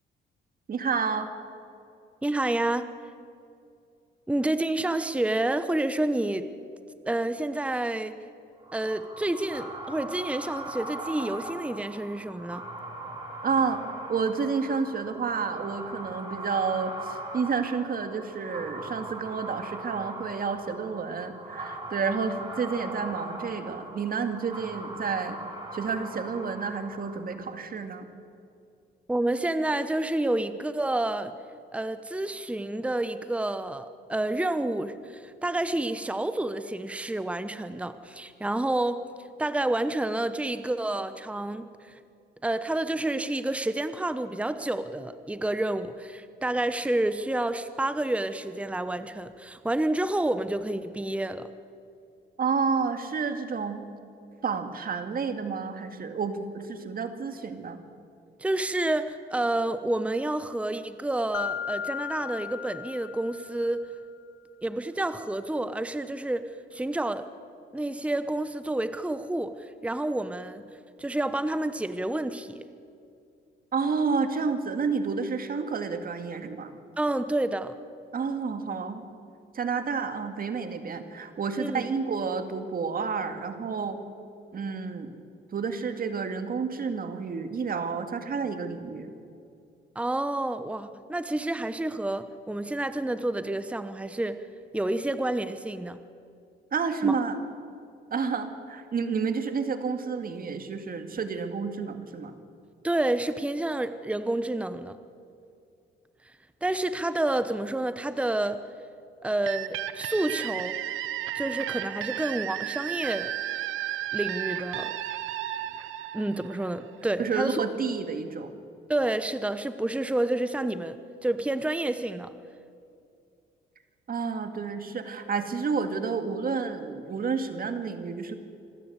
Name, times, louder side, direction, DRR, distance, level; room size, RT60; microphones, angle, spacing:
voice 1, 0.7-1.3 13.4-13.8 14.1-25.4 25.7-28.1 52.4-53.8 54.4-57.8 73.7-76.7 78.1-79.1 79.5-84.0 84.5-85.1 85.5-89.1 96.7-97.4 98.1-102.3 117.2-118.5 124.1-128.3, right 5 dB, 45° right, 8 dB, 2.1 m, -30 dB
voice 2, 2.2-2.9 4.3-6.5 7.1-8.1 8.7-12.7 29.1-31.3 31.7-39.0 39.4-42.0 42.4-51.5 58.4-63.9 64.6-67.3 67.7-70.7 71.0-72.6 77.0-77.7 81.6-81.8 89.9-94.4 94.7-96.0 97.0-97.1 102.8-105.0 106.6-108.6 109.2-110.8 111.3-113.3 114.1-114.9 116.1-117.6 118.9-122.3, right 1 dB, 5° right, 11 dB, 1.0 m, -29 dB
sound 1, 8.6-27.5, right 2 dB, 25° right, 4.9 m, -40 dB
Mallet percussion, 61.3-63.9, left 8 dB, 80° left, 1.3 m, -36 dB
sound 2, 109.5-117.0, right 13 dB, 85° right, 0.9 m, -33 dB
26.0 x 13.0 x 8.1 m, 2.5 s
cardioid pair, 90°, 20 cm